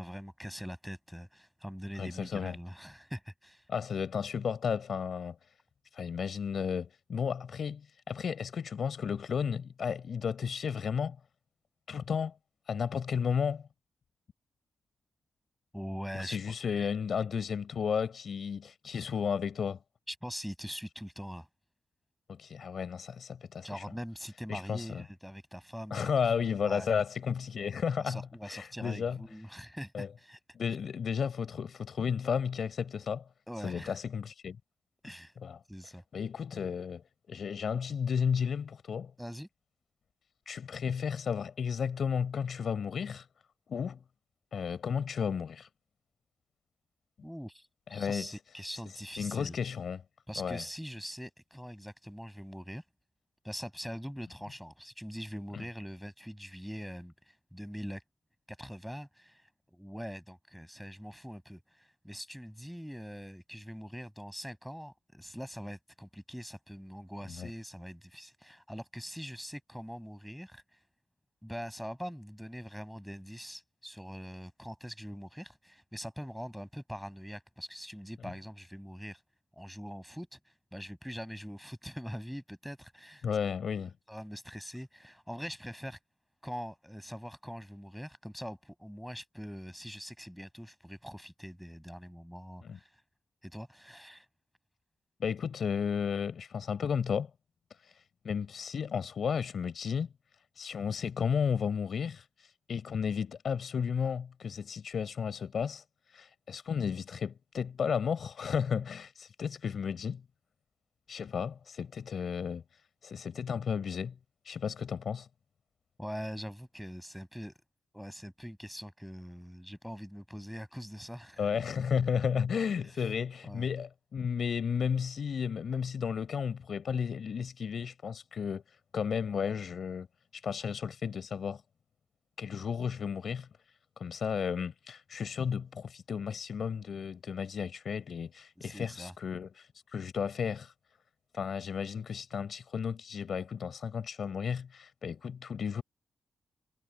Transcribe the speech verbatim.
vraiment casser la tête, euh, à me donner des Exactement. migraines là. Ah, ça doit être insupportable. Enfin, enfin imagine. euh, Bon, après, après, est-ce que tu penses que le clone, ah, il doit te suivre vraiment tout le temps, à n'importe quel moment, ou Ouais, c'est je pense, juste euh, une- un deuxième toi qui, qui est souvent avec toi? je pense qu'il te suit tout le temps là. Ok, ah ouais, non, ça, ça peut être assez Genre, chiant. même si t'es Et je pense. euh, marié euh, avec ta femme, euh, Ah oui, il voilà, va, ça, c'est compliqué. il va sor- il va sortir avec Déjà, vous. ouais. Dé- Déjà, faut, trou- faut trouver une femme qui accepte ça. Ça Ouais, va être assez compliqué. Voilà. c'est ça. Bah écoute, euh, j'ai j'ai un petit deuxième dilemme pour toi. Vas-y. Tu préfères savoir exactement quand tu vas mourir ou euh, comment tu vas mourir? Ouh, Eh ça ouais, c'est une question c'est c'est une grosse difficile. question, hein. Parce que Ouais. si je sais quand exactement je vais mourir, ben ça, c'est un double tranchant. Si tu me dis je vais Mm. mourir le vingt-huit juillet euh, deux mille quatre-vingts, ouais, donc euh, ça, je m'en fous un peu. Mais si tu me dis euh, que je vais mourir dans cinq ans, là, ça va être compliqué, ça peut Ouais. m'angoisser, ça va être difficile. Alors que si je sais comment mourir, ben, ça va pas me donner vraiment d'indices sur euh, quand est-ce que je vais mourir, mais ça peut me rendre un peu paranoïaque. Parce que si tu me dis, par Mm. exemple, je vais mourir en jouant au foot, ben, je vais plus jamais jouer au foot de ma vie, peut-être. Ça va, Ouais, oui. ça va me stresser. En vrai, je préfère quand, euh, savoir quand je vais mourir. Comme ça, au, au moins, je peux, si je sais que c'est bientôt, je pourrais profiter des derniers moments. Mm. Et toi? Bah écoute, euh, je pense un peu comme toi, même si en soi, je me dis, si on sait comment on va mourir et qu'on évite absolument que cette situation elle se passe, est-ce qu'on n'éviterait peut-être pas la mort? C'est peut-être ce que je me dis. Je sais pas, c'est peut-être euh, c'est c'est peut-être un peu abusé. Je sais pas ce que t'en penses. Ouais, j'avoue que c'est un peu, ouais, c'est un peu une question que j'ai pas envie de me poser à cause de ça. Ouais, c'est vrai. Ouais. Mais, mais même si, même si dans le cas on pourrait pas l'es- l'esquiver, je pense que quand même, ouais, je, je partirais sur le fait de savoir quel jour je vais mourir. Comme ça, euh, je suis sûr de profiter au maximum de, de ma vie actuelle et, et C'est faire ce ça. que, ce que je dois faire. Enfin, j'imagine que si tu as un petit chrono qui dit, bah écoute, dans cinq ans tu vas mourir, bah écoute, tous les jours.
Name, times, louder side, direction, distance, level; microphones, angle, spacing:
voice 1, 0.0-3.6 15.7-16.9 20.1-21.5 23.6-26.1 26.4-26.9 28.1-30.4 33.5-33.9 35.0-35.3 35.7-36.0 39.2-39.5 47.2-49.6 50.3-52.8 53.4-58.0 58.6-59.4 59.7-70.6 71.4-79.2 79.6-80.4 80.7-83.2 84.1-86.0 86.4-92.9 93.4-94.2 116.0-117.5 117.9-121.6 123.5-123.7 138.6-139.1, equal, ahead, 6.4 m, -43 dB
voice 2, 2.0-2.6 3.7-5.4 5.9-11.2 11.9-12.4 12.7-13.7 16.1-19.8 22.3-23.9 24.5-25.0 25.9-28.2 28.5-29.2 29.9-30.1 30.5-33.3 33.6-34.6 35.4-35.6 36.1-37.0 37.3-39.1 40.5-43.3 43.7-44.0 44.5-45.7 47.9-48.4 48.9-50.0 50.4-50.6 55.5-55.6 67.3-67.5 83.2-83.9 92.6-92.8 95.2-97.3 97.7-100.1 100.6-110.2 111.1-114.2 114.4-115.3 121.4-130.1 130.3-131.6 132.4-133.5 134.0-140.7 141.3-145.8, left 7 dB, 55° left, 5.3 m, -33 dB
wide cardioid pair, 175°, 0 cm